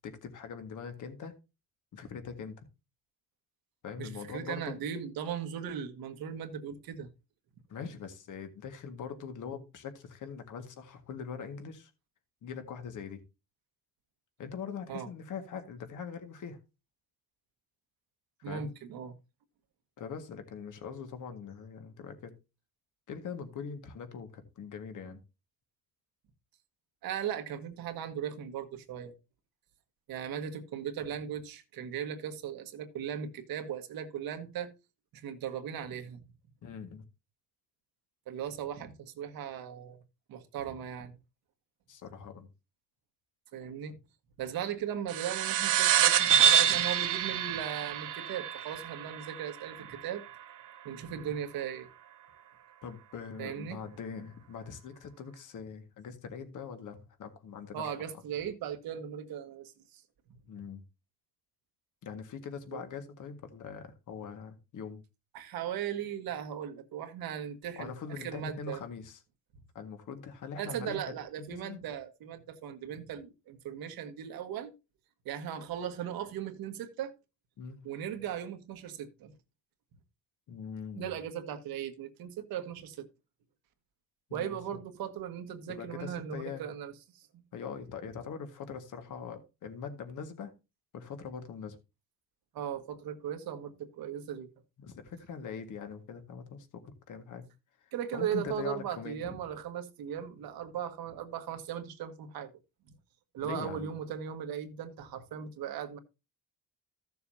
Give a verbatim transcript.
تكتب حاجة من دماغك انت بفكرتك انت. فاهم مش الموضوع فكرتي انا، برضو؟ دي ده منظور المنظور المادة بيقول كده. ماشي، بس داخل برضو اللي هو بشكل تتخيل انك عملت صح كل الورق انجليش، يجيلك واحدة زي دي، انت برضو هتحس اه ان فيها في حاجة، ده في حاجة غريبة فيها. فاهم؟ ممكن اه. فبس لكن مش قصدي طبعا ان هي تبقى كده. كده كده مقبولي امتحاناته كانت جميلة يعني. آه لا، كان في امتحان عنده رخم برضه شوية. يعني مادة الكمبيوتر لانجوج كان جايب لك يسطا الأسئلة كلها من الكتاب، وأسئلة كلها أنت مش متدربين عليها. امم. فاللي هو سوحك تسويحة محترمة يعني. الصراحة. فاهمني؟ بس بعد كده لما بدأنا إن إحنا نخش عرفنا إن هو بيجيب من ال- من الكتاب، فخلاص إحنا بدأنا نذاكر أسئلة في الكتاب ونشوف الدنيا فيها إيه. طب آه، فاهمني؟ بعد بعد سلكت توبكس اجازة العيد بقى، ولا احنا كنا ما عندناش اه أجازة فرحة؟ العيد بعد كده النمريكا أناليسيس. مم. يعني في كده اسبوع اجازة طيب، ولا هو يوم؟ حوالي، لا هقول لك، هو إحنا هو هنمتحن المفروض آخر بنمتحن اثنين مادة. وخميس، فالمفروض هل لا احنا تصدق، لا هنلحق لا، ده في نذاكر؟ مادة في مادة فاندمنتال انفورميشن دي الأول. يعني احنا هنخلص هنقف يوم اتنين ستة مم. ونرجع يوم اتناشر ستة. ده مم. الأجازة بتاعت العيد من اتنين ستة ل اتناشر ستة. وهيبقى ماشي. برضه فترة إن أنت يبقى تذاكر كده منها ست النوميريكال أيام. أناليسيس. هي اه يت- هي تعتبر الفترة الصراحة المادة مناسبة، والفترة برضه مناسبة. اه فترة كويسة ومادة كويسة ليها. بس الفكرة العيد يعني وكده، فما تخرج تعمل حاجة، كده كده ايه، فممكن هتقعد تضيع لك أربع أيام يومين. ولا خمس أيام، لا أربعة خمس أربع خمس أيام أنت مش هتعمل فيهم حاجة. اللي هو ليه يا أول عم؟ يوم وتاني يوم العيد ده أنت حرفيا بتبقى قاعد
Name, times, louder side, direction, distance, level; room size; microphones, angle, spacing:
voice 1, 0.0-1.4 1.9-2.6 3.8-4.8 7.7-11.9 12.4-13.2 14.4-16.6 18.4-18.7 20.0-22.3 23.1-25.2 36.6-37.0 41.9-42.5 52.8-57.9 60.5-60.8 62.0-65.0 67.8-69.2 69.8-71.0 71.4-71.8 77.6-77.8 80.5-81.2 84.3-84.6 85.7-86.7 87.5-90.5 90.9-91.8 94.8-97.5 97.8-99.4 103.4-103.9, left 6 dB, 55° left, 1.9 m, -42 dB
voice 2, 4.0-7.1 14.9-15.1 18.4-19.1 27.0-29.1 30.1-34.7 35.1-36.2 38.3-40.0 40.3-41.2 43.5-44.0 44.4-50.2 50.9-51.9 53.4-53.8 57.7-60.0 62.7-62.8 65.3-68.8 70.6-74.7 75.3-77.1 77.8-79.3 81.0-83.1 84.3-87.3 92.5-94.5 97.9-102.5 103.3-106.0, right 9 dB, 75° right, 1.6 m, -38 dB
sound 1, 45.1-50.0, right 9 dB, 60° right, 1.0 m, -26 dB
14.5 x 6.8 x 2.8 m
cardioid pair, 125°, 36 cm